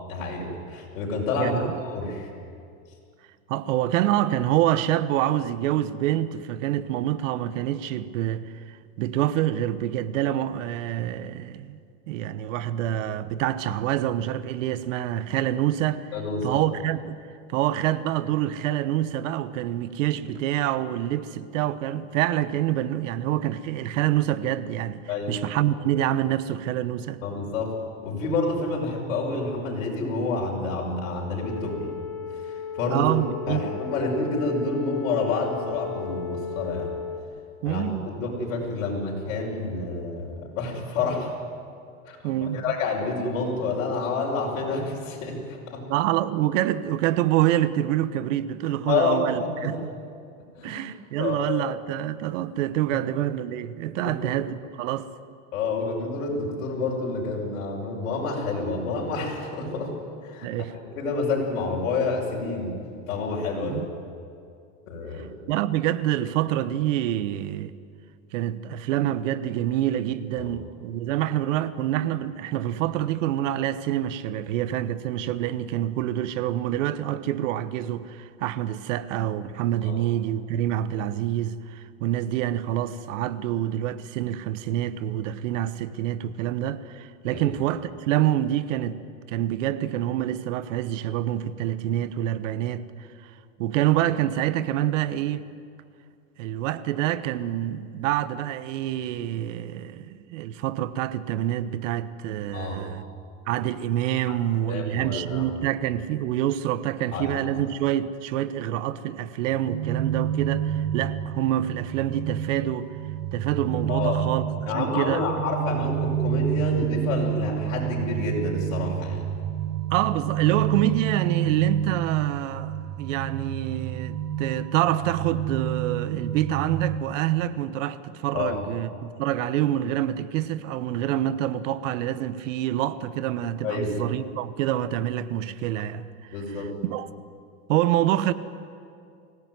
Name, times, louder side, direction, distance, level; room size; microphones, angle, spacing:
voice 1, 0.1-2.3 16.1-16.6 25.1-25.3 27.2-27.7 28.0-31.9 32.4-33.1 33.5-36.9 37.6-41.3 42.1-45.8 48.7-49.8 50.6-50.9 51.2-51.7 52.9-53.0 54.0-54.3 55.5-59.9 60.2-60.5 61.0-62.7 63.1-63.8 64.9-65.4 70.4-70.5 79.8-80.0 87.3-87.5 102.5-102.8 104.3-104.4 104.7-105.6 107.1-107.4 113.9-114.2 114.7-119.2 128.3-128.6 133.6-133.9 136.3-136.7, left 3 dB, 75° left, 6.1 m, -29 dB
voice 2, 1.4-1.7 3.5-11.8 12.1-16.1 16.4-17.2 17.5-27.2 32.9-33.6 37.6-38.1 42.2-42.7 45.9-49.9 50.6-55.1 60.4-60.8 63.7-63.9 65.1-67.7 68.3-89.0 89.3-92.9 93.2-93.3 93.6-95.5 96.4-103.0 103.5-112.9 113.3-115.2 119.9-136.1 136.6-137.1 137.7-138.3, right 12 dB, 65° right, 1.2 m, -26 dB
sound 1, 31.4-37.2, left 6 dB, 40° left, 2.7 m, -35 dB
sound 2, 109.5-127.0, right 10 dB, 35° right, 1.8 m, -29 dB
25.0 x 17.0 x 9.6 m
supercardioid pair, 155°, 40 cm